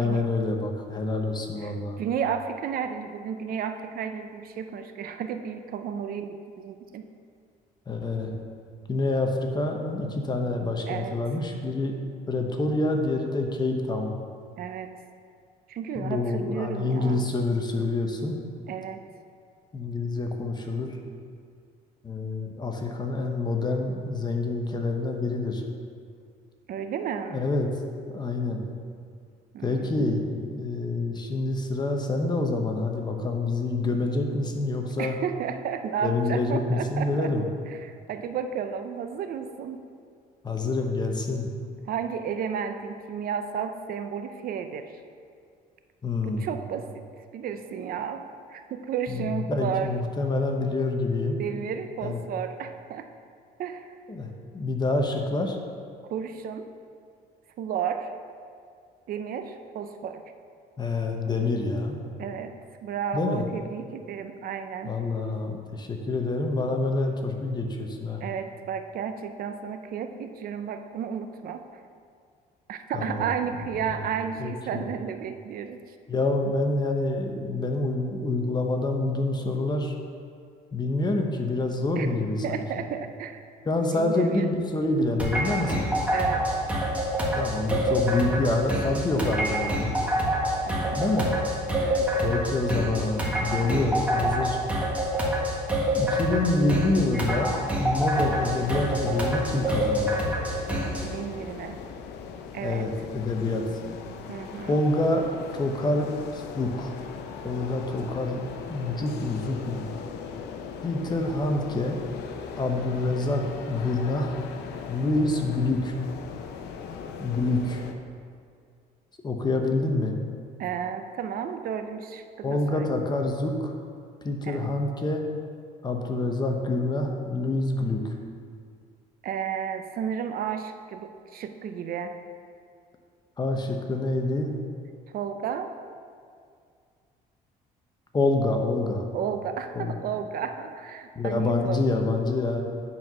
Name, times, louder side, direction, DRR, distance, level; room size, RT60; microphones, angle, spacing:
voice 1, 0.0-2.0 7.9-8.3 8.9-11.9 12.3-14.1 15.9-18.4 19.7-21.0 22.0-25.6 27.3-27.7 28.1-28.6 29.6-35.2 36.0-37.5 40.4-41.5 46.0-46.5 49.1-51.4 52.0-52.2 54.1-55.6 60.8-62.0 63.1-63.4 64.8-68.2 72.9-73.3 74.2-74.8 76.1-79.9 80.7-82.6 83.6-85.9 87.4-90.0 91.0-91.3 92.2-94.6 95.9-97.5 97.8-100.2 102.6-103.8 104.7-106.9 107.4-108.4 108.7-109.8 110.8-112.0 112.6-114.4 114.9-116.0 117.2-117.8 119.2-120.2 122.4-123.7 124.2-125.2 125.8-128.0 133.4-134.5 138.1-139.1 139.7-140.0 141.1-142.6, left 2 dB, 25° left, 3 dB, 0.9 m, -27 dB
voice 2, 1.6-7.0 10.9-11.2 14.6-14.9 15.7-17.2 18.7-19.0 26.7-27.4 29.5-30.1 35.0-37.3 37.7-39.8 41.9-44.9 46.2-47.0 47.3-49.9 51.4-53.1 53.6-53.9 56.1-56.7 57.6-58.1 59.1-60.2 62.2-62.5 62.8-65.0 68.2-71.6 72.7-75.8 82.0-82.1 82.4-83.4 83.8-84.5 86.1-86.5 90.7-91.0 91.8-92.1 100.9-101.8 102.5-102.9 104.3-104.8 120.6-122.9 124.4-124.7 129.2-132.2 135.1-135.7 139.1-142.0, right 7 dB, 60° right, 8 dB, 0.5 m, -32 dB
sound 1, 85.2-101.1, equal, 10° right, 1.6 m, -27 dB
sound 2, 98.1-117.9, left 6 dB, 85° left, 0.6 m, -39 dB
8.7 x 4.6 x 5.4 m, 2.2 s
cardioid pair, 110°, 17 cm